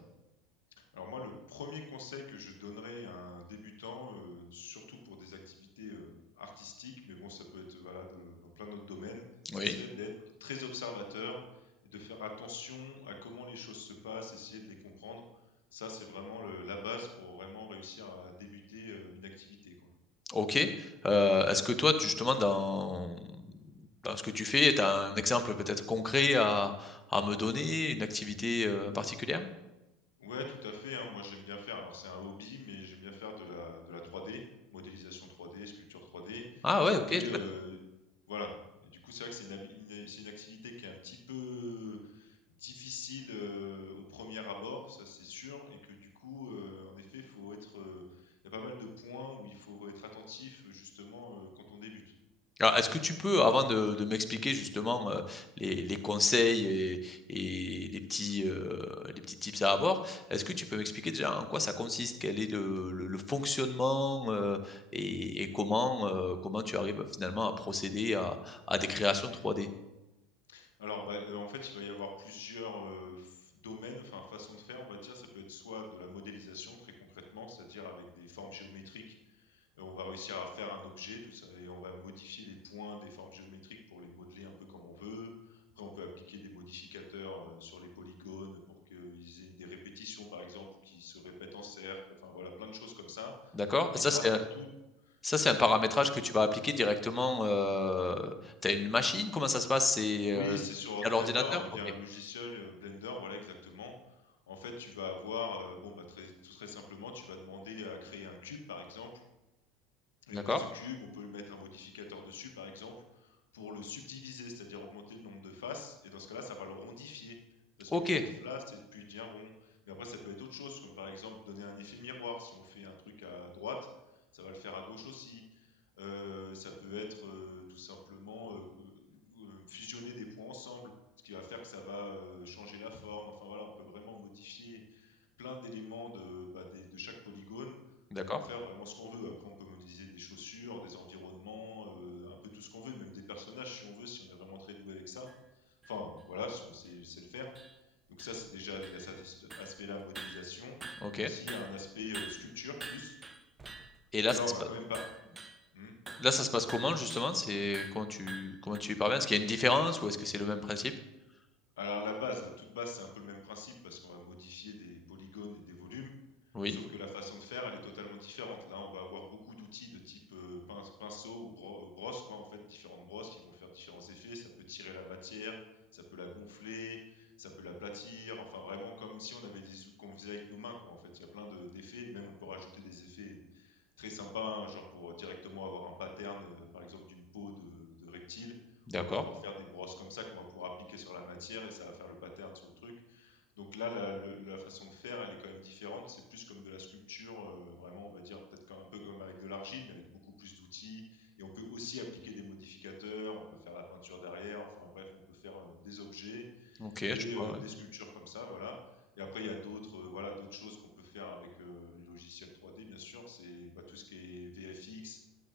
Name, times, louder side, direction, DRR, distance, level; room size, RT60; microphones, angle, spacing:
voice 1, 0.8-9.2 9.5-10.1 10.4-15.2 15.7-19.7 30.2-34.4 34.7-36.7 37.1-37.8 38.3-38.5 38.8-52.1 69.2-69.4 70.5-93.6 94.0-94.7 95.0-95.2 100.3-109.2 110.2-117.4 117.8-123.8 124.3-125.7 126.0-130.9 131.2-137.8 138.2-145.3 145.9-147.5 148.2-150.8 151.1-153.2 154.3-155.0 155.4-156.0 161.8-166.1 166.7-175.6 175.9-188.5 189.0-198.4 198.7-208.8 209.2-215.2, left 4 dB, 75° left, 5 dB, 1.1 m, -44 dB
voice 2, 20.3-23.4 24.0-29.5 36.6-37.2 52.6-69.7 93.5-94.4 95.2-100.6 101.0-101.6 110.3-110.6 117.9-118.2 138.1-138.4 151.0-151.3 154.1-154.4 156.2-160.9 166.5-166.8 188.9-189.2 206.8-207.6, left 3 dB, 15° left, 7 dB, 0.9 m, -30 dB
sound 1, 145.3-145.4 145.8-145.9 146.5-146.6 146.9-147.0 147.6-147.8 148.2-149.3 149.5-149.8 150.2-151.2 151.5-154.0 154.3-154.6 154.9-155.6 156.1-156.4 156.7-157.4 157.7-158.8, right 3 dB, 20° right, 0.6 m, -46 dB
11.5 x 7.8 x 2.6 m, 0.97 s
figure-of-eight pair, 75°, 0 cm